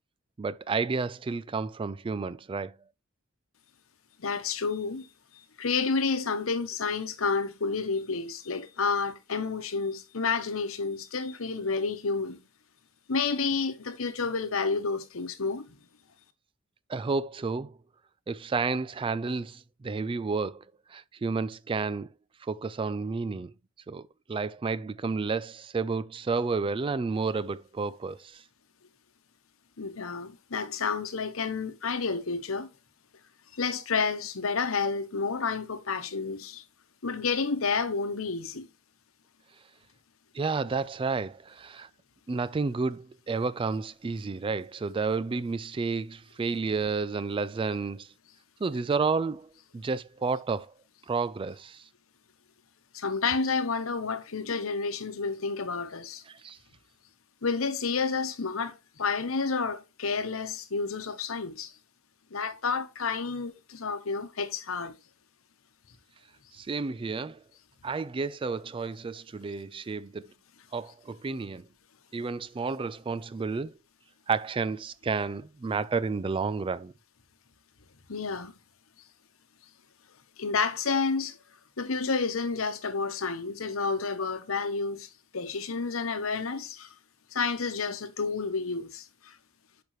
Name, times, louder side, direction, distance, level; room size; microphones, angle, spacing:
voice 1, 0.4-2.7 16.9-17.8 18.3-20.6 20.9-22.1 22.4-23.5 23.9-28.4 40.3-41.9 42.3-48.1 48.6-50.7 51.1-51.9 56.3-56.6 66.5-67.4 67.8-70.3 70.7-71.7 72.1-73.7 74.3-76.9, right 4 dB, 25° right, 0.3 m, -31 dB
voice 2, 4.2-5.1 5.6-12.4 13.1-15.8 29.8-32.7 33.6-36.6 37.0-38.7 52.9-56.2 57.4-61.7 62.3-64.9 78.1-78.5 80.4-81.4 81.8-86.9 87.3-89.3, left 4 dB, 80° left, 1.0 m, -30 dB
10.5 x 5.1 x 3.1 m
head